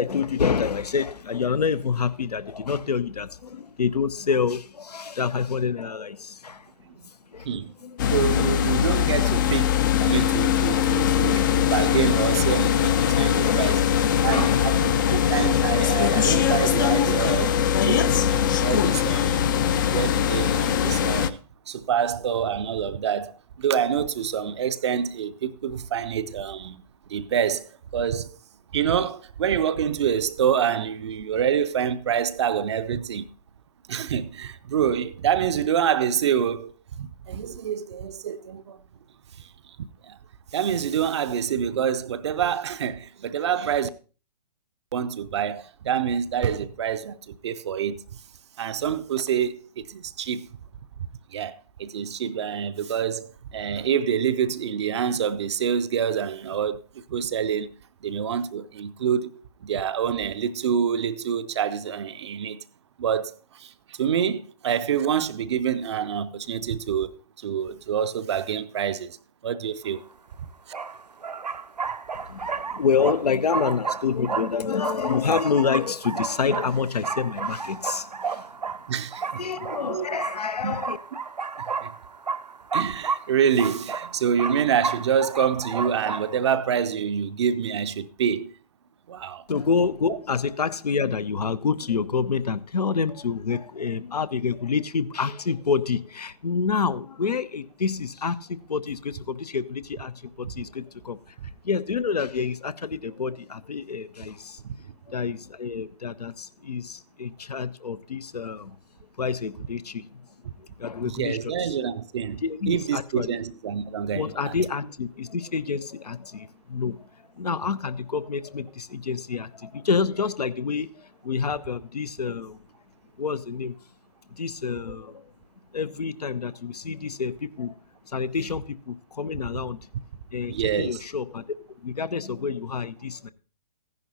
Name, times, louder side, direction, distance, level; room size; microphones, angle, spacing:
voice 1, 0.0-6.7 7.0-7.5 7.8-8.4 13.1-15.7 72.1-78.5 79.4-81.0 89.5-101.3 101.6-104.6 105.1-108.8 109.2-110.2 110.6-111.7 112.4-113.4 114.1-117.1 117.4-122.6 123.2-123.7 124.3-125.3 125.7-127.8 128.1-129.9 130.3-131.5 131.8-133.3, left 6 dB, 70° left, 0.6 m, -28 dB
sound 1, 8.0-21.3, left 9 dB, 30° left, 0.4 m, -21 dB
voice 2, 8.1-13.7 14.2-17.5 17.8-19.6 19.9-21.4 21.7-23.3 23.6-26.8 27.1-28.3 28.7-33.3 33.9-36.7 37.0-38.8 40.1-40.2 40.5-43.9 44.9-48.0 48.6-50.5 51.3-56.8 57.1-57.7 58.0-59.3 59.6-62.6 63.0-63.3 63.6-63.7 64.0-67.1 67.4-69.2 69.4-70.0 78.9-80.1 80.6-80.8 81.8-81.9 82.7-88.5 89.1-89.4 100.4-100.5 104.6-104.8 111.0-114.5 130.5-131.0, right 8 dB, 40° right, 0.5 m, -26 dB
sound 2, 70.0-70.1 70.7-86.6, right 5 dB, 75° right, 0.7 m, -32 dB
14.5 x 10.5 x 2.7 m
figure-of-eight pair, 125°, 21 cm